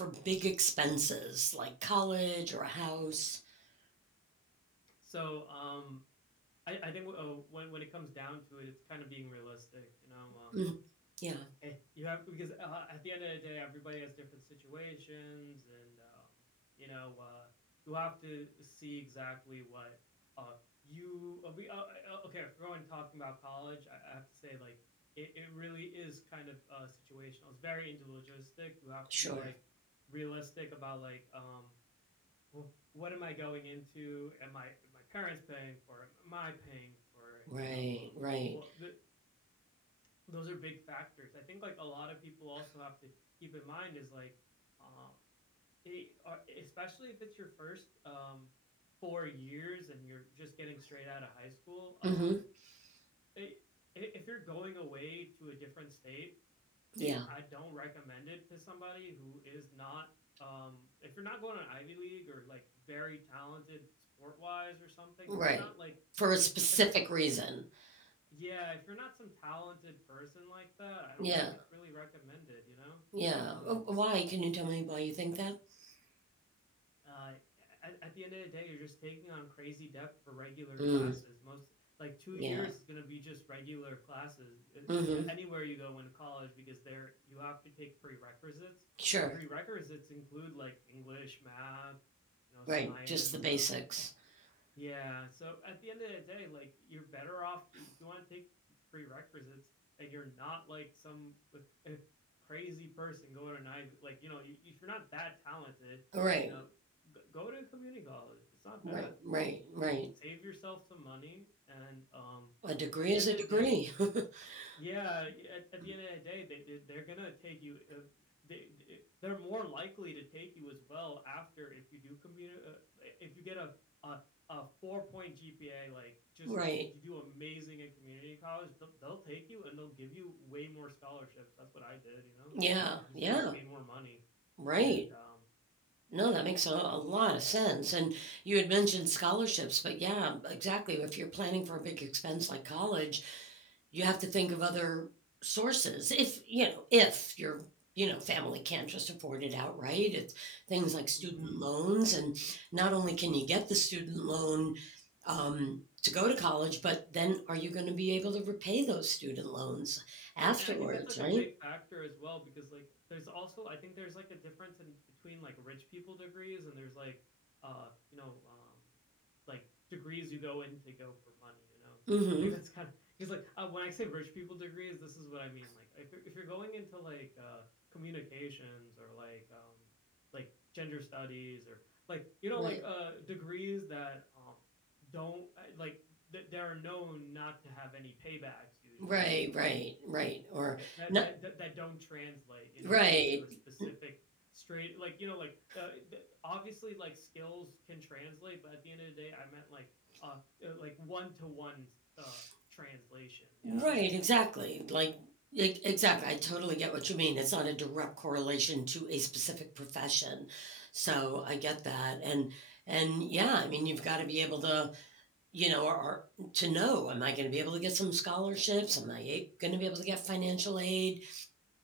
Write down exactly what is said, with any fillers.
for big expenses like college or a house? So um, I, I think uh, when when it comes down to it, it's kind of being realistic. You know, um, Mhm. Yeah. eh, you have because uh, at the end of the day, everybody has different situations, and um, you know, uh, you have to see exactly what uh, you. Uh, we uh, uh, okay. If we're going talking about college, I, I have to say like it, it really is kind of uh, situational. It's very individualistic. You have to be Sure. like realistic about like um well, what am I going into? Am I am my parents paying for it? Am I paying for it? You know, Right, um, right. well, the, those are big factors. I think like a lot of people also have to keep in mind is like, um, it, uh, especially if it's your first um, four years and you're just getting straight out of high school. Um, Mhm. i- i- if you're going away to a different state, it, Yeah. I don't recommend it to somebody who is not. Um, if you're not going to Ivy League or like very talented sport wise or something, if you're Right. not like For a if if you're specific reason. yeah, if you're not some talented person like that, I don't think Yeah. it's really recommended. You know, Yeah. um, Oh, why? Can you tell me why you think that? uh, at, at the end of the day, you're just taking on crazy debt for regular Mm. classes. Most like two Yeah. years is gonna be just regular classes uh, uh, Mhm. anywhere you go in college because there you have to take prerequisites. The Sure. prerequisites include like English, math, you know, Right. Just the science. Um, basics. yeah. So at the end of the day, like you're better off if you want to take prerequisites and you're not like some uh, crazy person going to an Ivy, like you know, you, if you're not that talented, you Right. know, g- go to community college. It's not Right. bad. Right. Right. Save yourself some money, and um, A at degree the is end a of the day, degree. yeah, y- at, at the end of the day, they, they they're gonna take you. Uh, they they- they're more likely to take you as well after if you do community. Uh, if you get a a a four point G P A, like just Right. you do amazing in community college, they'll, they'll take you and they'll give you way more scholarships. That's what I did, you know. Yeah. Just make Yeah. way more money, and Right. um, No, that makes a, a lot of sense. And you had mentioned scholarships, but yeah, exactly. If you're planning for a big expense like college, you have to think of other sources. If, you know, if your, you know, family can't just afford it outright, it's things like student mhm, loans. And not only can you get the student loan um, to go to college, but then are you going to be able to repay those student loans And, and I think that's afterwards, like a right? big factor as well because like there's also I think there's like a difference in between like rich people degrees and there's like uh you know um like degrees you go in to go for money, you know. I think Hmm. that's kind of because like uh, when I say rich people degrees, this is what I mean. Like if you're, if you're going into like uh communications or like um like gender studies or like you know like Right. uh degrees that um don't uh, like th- they're known not to have any paybacks usually Right, right, right. Or that that not that that that don't translate, you know, into right. a specific straight like, you know, like, uh, the obviously, like, skills can translate, but at the end of the day, I meant, like, uh, uh, like, one-to-one uh, translation, you know? Right, exactly. Like, e- exactly. I totally get what you mean. It's not a direct correlation to a specific profession. So I get that. And and yeah, I mean, you've got to be able to, you know, or, or to know, am I going to be able to get some scholarships? Am I going to be able to get financial aid?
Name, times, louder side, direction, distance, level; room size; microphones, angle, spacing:
voice 1, 0.0-3.4 10.5-10.7 11.2-11.4 29.1-29.5 37.5-38.5 52.0-52.4 57.0-57.3 65.3-65.6 66.2-68.0 71.2-71.5 73.1-75.5 75.8-75.9 80.8-81.1 82.3-82.6 84.9-85.3 89.0-89.3 92.7-94.1 106.1-106.6 108.8-110.1 112.6-114.8 126.5-126.9 132.5-133.5 134.6-135.0 136.1-143.6 143.9-145.1 145.4-147.6 148.0-155.8 156.0-161.4 172.1-172.5 182.6-182.7 189.0-191.2 192.8-193.4 193.8-193.9 202.2-202.5 203.6-205.2 205.5-215.1 215.5-221.4, right 3 dB, 35° right, 0.4 m, -34 dB
voice 2, 5.0-6.0 6.7-10.6 11.6-16.3 16.8-17.5 17.9-20.0 20.4-20.5 20.8-24.7 25.2-29.5 30.1-31.7 32.5-32.7 32.9-38.1 38.5-38.9 40.3-42.9 43.4-44.3 44.8-45.2 45.8-48.5 49.0-52.3 53.4-53.6 53.9-56.3 57.0-60.1 60.4-62.6 62.9-63.9 64.2-65.9 66.7-67.0 68.3-73.0 73.5-73.8 77.0-81.6 82.0-84.9 85.1-88.7 89.2-92.0 92.5-93.7 94.8-98.4 98.9-99.6 100.0-102.0 102.4-106.0 106.4-106.7 107.0-109.2 109.8-112.5 113.0-113.8 114.8-118.1 118.4-123.7 124.0-124.2 124.5-126.6 126.8-132.7 133.2-134.2 134.8-135.4 151.2-151.6 160.4-162.8 163.1-167.1 167.6-168.8 169.5-169.6 169.9-172.0 172.4-172.9 173.2-177.6 177.9-179.9 180.3-180.5 180.7-181.8 182.1-184.6 185.0-185.9 186.3-189.3 190.8-194.1 194.5-199.8 200.2-201.9 202.2-204.0, left 2 dB, 20° left, 0.6 m, -48 dB
3.3 x 2.9 x 2.7 m
head